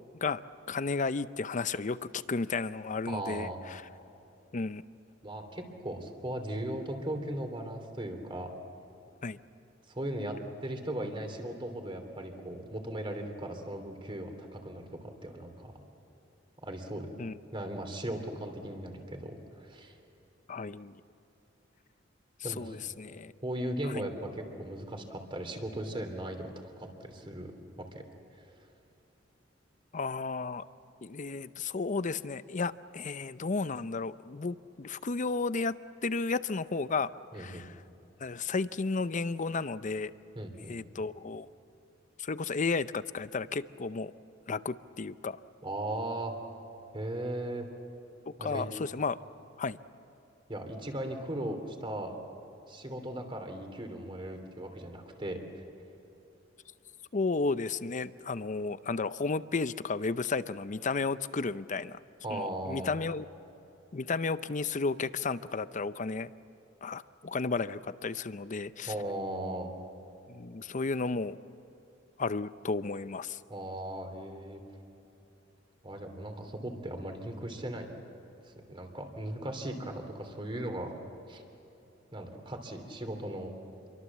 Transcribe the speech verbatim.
が金がいいっていう話をよく聞くみたいなのがあるので、ああ、うん。まあ結構そこは需要と供給のバランスというか、はい。そういうのやってる人がいない仕事ほどやっぱりこう求められるからその分給与は高くなるとかっていうのはなんかありそうで、うん。な、まあ素人感的になるけど、はい。でもそうですね。こういう言語はやっはい。ぱ結構難しかったり、仕事自体の難易度が高かったりするわけ。ああ、えーと、そうですね。いや、えーどうなんだろう。僕、副業でやってるやつの方が、うんうん。なんか最近の言語なので、うんうん。えーと、それこそ エーアイ とか使えたら結構もう楽っていうか、ああ、へえ。じゃあ、とか、そうですね。まいあ、はい。や、一概に苦労した仕事だからいい給料もらえるっていうわけじゃなくて、そうですね。あの、なんだろう、ホームページとかウェブサイトの見た目を作るみたいな、あその、見た目を、あ、見た目を気にするお客さんとかだったらお金、あ、お金払いが良かったりするので、ああ、うんそういうのもあると思います。ああ、へえ。あ、じゃあなんかそこってあんまりリンクしてないですね。なんか難しいからとかそういうのが、なんだろう、価値、仕事の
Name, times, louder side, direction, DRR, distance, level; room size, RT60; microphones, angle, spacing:
voice 1, 0.7-3.8 4.5-4.8 9.2-9.4 17.2-17.4 20.5-20.9 22.5-23.3 23.8-24.0 29.9-30.6 31.0-35.7 36.0-37.1 37.3-37.7 38.2-40.1 40.7-41.5 42.2-44.1 44.5-45.4 48.3-49.2 49.6-49.8 57.1-62.0 62.3-63.3 63.9-66.3 66.8-68.9 70.3-71.4 72.2-73.4, left 4 dB, 40° left, 14 dB, 0.6 m, -33 dB
voice 2, 3.1-3.6 5.2-8.5 9.9-10.4 10.6-15.7 16.6-17.1 17.5-20.0 22.4-22.8 23.4-26.5 26.8-27.5 27.8-28.0 37.3-37.6 40.3-40.7 45.6-46.3 46.9-47.7 48.4-48.6 50.5-52.1 52.7-55.6 62.2-62.9 68.9-69.7 73.5-74.6 75.8-77.9 78.4-80.9 81.3-81.4 82.1-83.5, right 1 dB, 25° right, 5 dB, 3.1 m, -37 dB
28.0 x 23.5 x 7.4 m, 3.0 s
head